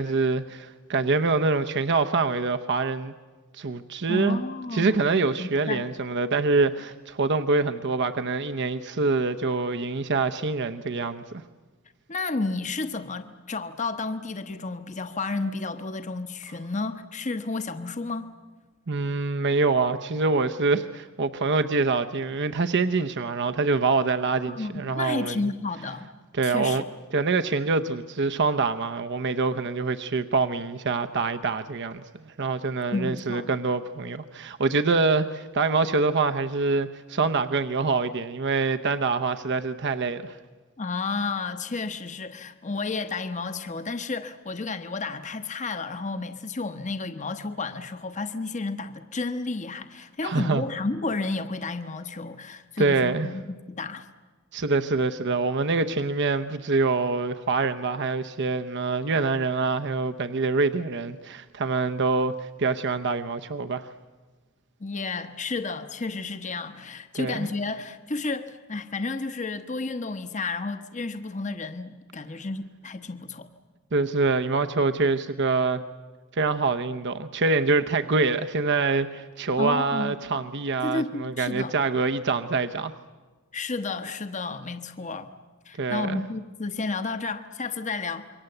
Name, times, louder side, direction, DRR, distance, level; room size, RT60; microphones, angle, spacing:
voice 1, 0.0-3.1 3.5-4.4 4.7-11.4 18.9-25.4 26.3-26.8 27.1-32.0 32.4-40.4 50.2-50.6 52.8-53.3 54.5-63.9 67.1-67.5 73.9-75.8 76.3-82.9 85.8-86.2, right 3 dB, 55° right, 8 dB, 0.8 m, -25 dB
voice 2, 4.1-5.0 5.4-5.9 12.1-18.3 24.5-26.1 26.4-26.8 32.9-33.5 40.8-53.5 53.8-54.1 64.8-73.5 79.6-80.1 80.8-81.7 83.5-85.3 85.6-88.3, left 3 dB, 35° left, 9 dB, 1.0 m, -31 dB
27.5 x 23.0 x 7.9 m, 1.4 s
head